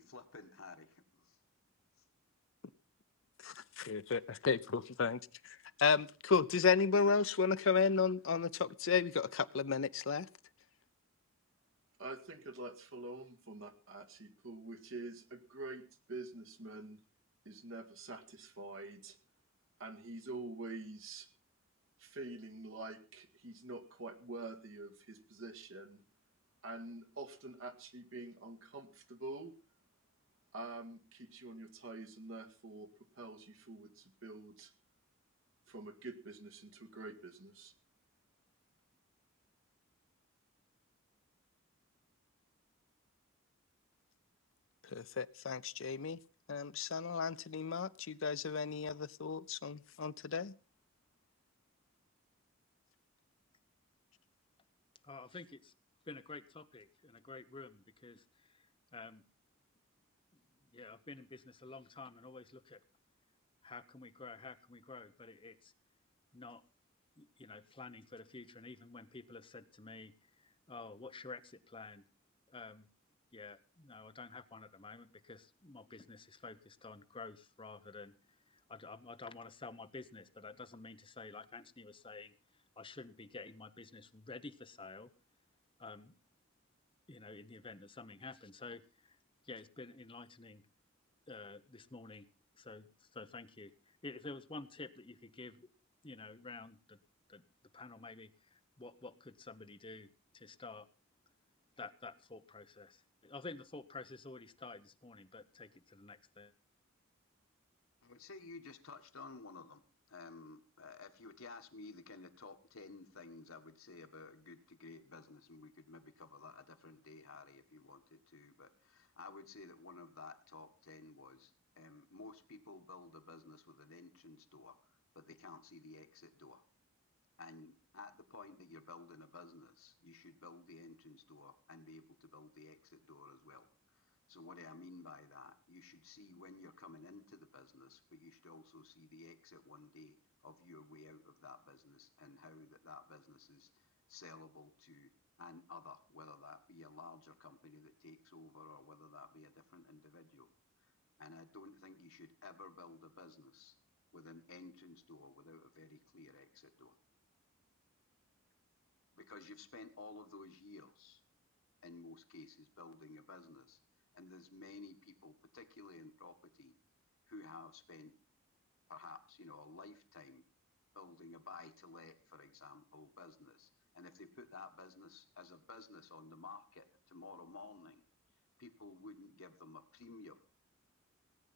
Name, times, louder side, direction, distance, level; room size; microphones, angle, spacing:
voice 1, 0.0-1.4 108.0-109.8 110.1-124.8 125.1-126.6 127.4-133.7 134.3-140.2 140.4-145.1 145.4-150.5 151.2-153.8 154.1-157.0 159.1-161.2 161.8-163.8 164.1-166.7 167.3-168.1 168.9-170.4 170.9-178.0 178.6-180.4, left 3 dB, 85° left, 1.8 m, -54 dB
voice 2, 3.4-10.3 44.8-46.2 46.5-50.5, left 5 dB, 70° left, 0.6 m, -33 dB
voice 3, 12.0-15.8 16.1-17.0 17.5-19.2 19.8-21.3 22.0-26.0 26.6-29.5 30.5-34.7 35.7-37.7, right 2 dB, 75° right, 2.0 m, -47 dB
voice 4, 55.0-55.7 56.0-59.2 60.3-60.5 60.7-62.8 63.6-65.7 66.3-66.6 67.2-72.0 72.5-72.9 73.3-85.1 85.8-86.1 87.1-89.2 89.4-90.6 91.3-92.3 92.5-95.7 96.0-97.0 97.3-97.4 97.7-100.9 101.8-106.5, left 3 dB, 25° left, 0.9 m, -51 dB
17.5 x 9.4 x 5.7 m
head